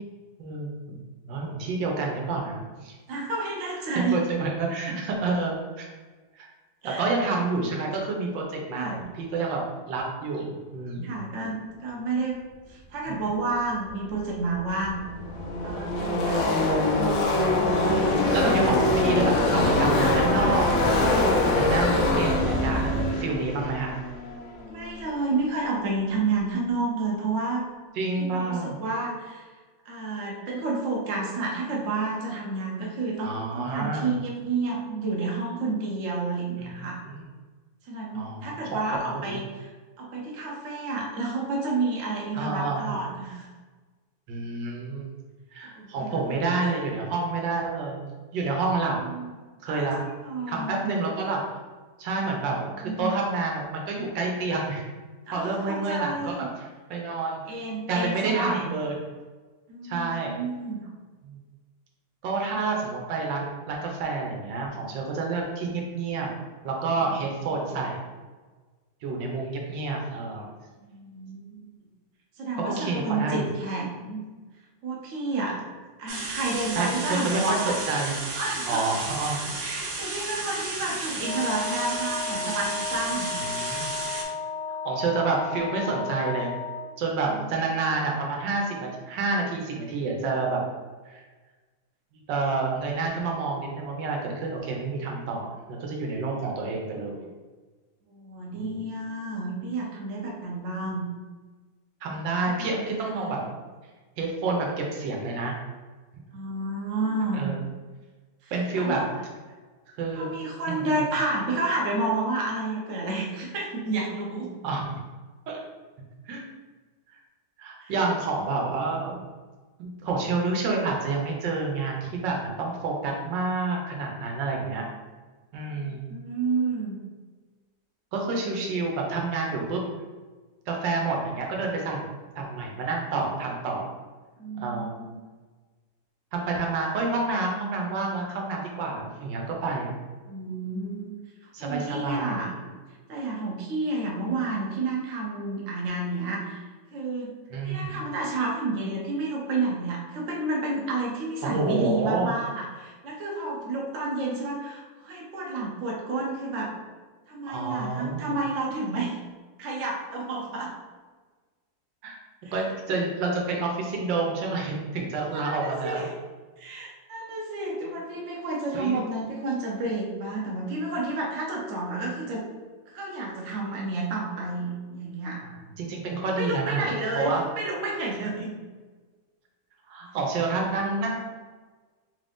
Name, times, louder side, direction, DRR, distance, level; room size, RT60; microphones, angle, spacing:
voice 1, 0.4-1.0 1.2-2.9 4.0-5.9 6.3-6.5 6.8-9.6 9.9-11.2 17.7-23.9 28.0-28.7 33.2-34.1 36.6-36.7 37.0-37.2 38.1-39.5 42.3-43.0 44.3-45.0 45.5-48.1 48.3-49.0 49.6-50.1 50.5-51.4 52.0-54.9 55.3-57.4 57.9-59.0 59.8-60.3 61.2-61.4 62.2-66.3 66.6-68.1 69.0-70.5 72.6-73.5 76.8-78.1 78.7-79.4 83.4-83.9 84.7-86.5 87.0-90.6 91.0-91.2 92.3-97.3 98.5-98.7 102.0-103.4 104.2-105.6 107.3-107.6 108.5-109.0 109.9-110.4 110.7-110.9 114.6-115.0 115.5-115.6 116.3-116.4 117.1-117.2 117.6-119.2 119.8-124.9 125.5-126.0 128.1-129.8 130.7-132.1 132.4-133.9 134.6-134.9 136.3-139.9 141.5-142.4 147.5-148.0 151.4-152.3 157.5-158.4 162.0-162.2 162.5-166.1 168.7-169.0 175.8-176.9 177.1-177.4 179.9-181.1, right 3 dB, 85° right, 0 dB, 1.4 m, -29 dB
voice 2, 3.1-4.2 6.8-7.0 8.7-9.0 11.0-12.3 12.7-15.0 15.6-16.6 16.9-17.1 17.8-18.1 24.7-27.7 28.2-29.5 29.8-37.0 37.8-43.5 45.7-46.4 49.0-49.3 49.6-50.8 52.1-52.2 52.7-53.2 55.3-56.5 57.5-58.7 59.7-60.8 67.1-67.8 70.8-71.7 72.4-74.2 74.8-75.6 76.0-77.8 78.3-78.9 79.6-83.4 87.3-87.7 98.1-101.1 102.1-103.4 106.3-107.4 108.4-108.5 108.8-109.1 110.1-114.5 117.8-117.9 125.7-127.0 134.4-135.2 140.3-141.1 141.4-142.5 143.1-146.6 146.9-147.4 147.6-156.7 157.3-159.2 159.6-160.7 162.4-162.6 165.3-166.1 166.6-172.5 172.9-175.4 176.2-178.5, right 3 dB, 55° right, -3 dB, 0.9 m, -30 dB
Car passing by / Race car auto racing, 14.3-14.4 14.6-25.1, left 2 dB, 70° left, 0.8 m, -24 dB
sound 1, 76.1-84.2, right 3 dB, 70° right, 1.2 m, -33 dB
Wind instrument woodwind instrument, 81.2-86.9, left 5 dB, 25° right, 1.1 m, -34 dB
3.6 x 2.5 x 3.4 m, 1.3 s
omnidirectional pair, 1.9 m